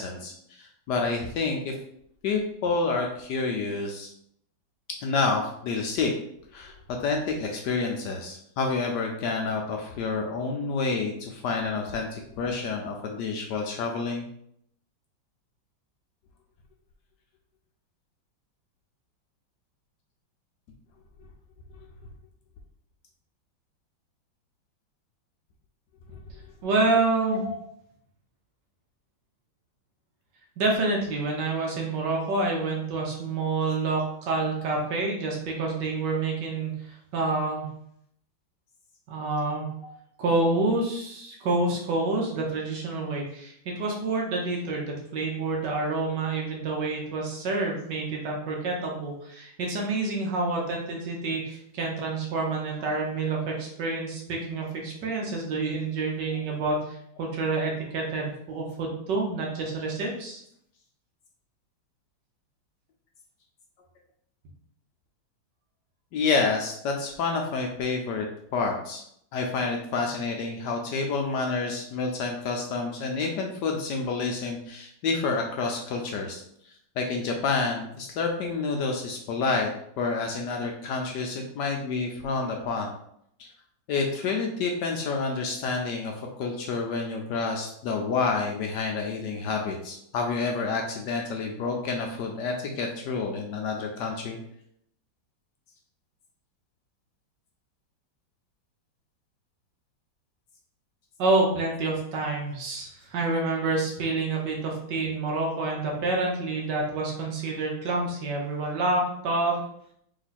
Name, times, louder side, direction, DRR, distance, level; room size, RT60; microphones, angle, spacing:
voice 1, 0.0-1.7 2.2-4.1 5.0-6.1 6.5-6.7 7.0-14.2 27.4-27.6 66.1-68.3 68.5-69.0 69.3-76.4 77.0-79.7 80.0-82.9 83.4-83.5 83.9-94.4, left 4 dB, 70° left, 2 dB, 1.1 m, -29 dB
voice 2, 26.6-27.4 30.6-36.7 37.1-37.7 39.1-39.7 40.2-60.4 101.2-109.5, right 3 dB, 65° right, -1 dB, 1.5 m, -28 dB
3.8 x 3.0 x 4.1 m, 0.71 s
omnidirectional pair, 2.1 m